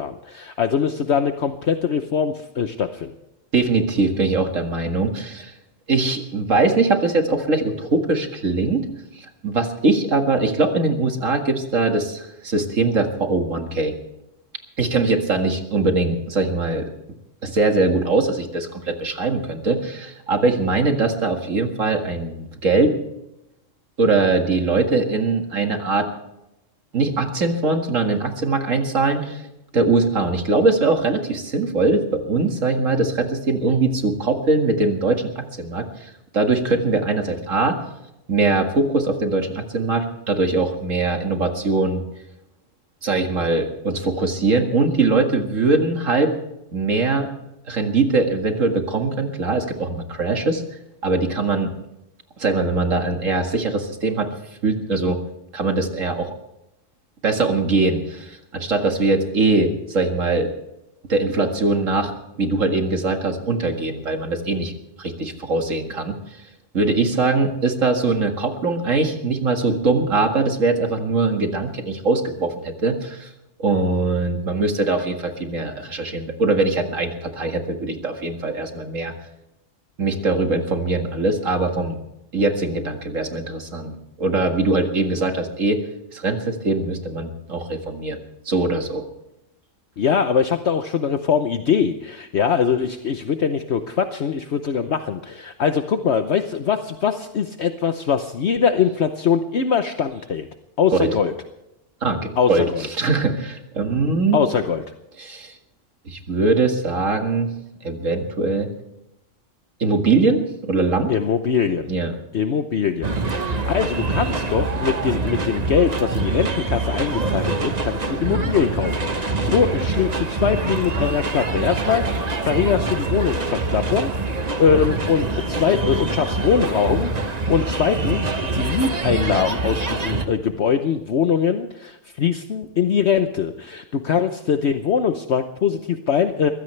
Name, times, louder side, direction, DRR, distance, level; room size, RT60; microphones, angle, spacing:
voice 1, 0.0-3.1 90.0-100.5 100.8-101.3 102.4-102.9 104.3-104.8 111.1-111.9 112.3-136.5, left 7 dB, 60° left, 8 dB, 1.1 m, -22 dB
voice 2, 3.5-5.5 5.9-8.8 9.1-14.0 14.8-16.9 17.4-23.0 24.0-26.1 26.9-29.4 29.7-37.8 38.3-42.0 43.0-46.4 46.7-47.3 47.7-50.6 51.0-51.7 52.4-54.3 54.6-55.2 55.5-56.4 57.2-60.5 61.1-62.1 62.4-66.1 66.7-73.3 73.6-79.1 80.0-82.0 82.3-85.8 86.1-88.2 88.5-89.0 100.9-101.1 102.0-104.4 105.2-105.5 106.1-107.5 107.8-108.7 109.8-111.1 111.9-112.1, right 3 dB, 75° right, 5 dB, 2.3 m, -21 dB
sound 1, 113.0-130.2, right 3 dB, 35° right, 1.3 m, -25 dB
22.5 x 15.5 x 3.3 m, 0.87 s
omnidirectional pair, 1.3 m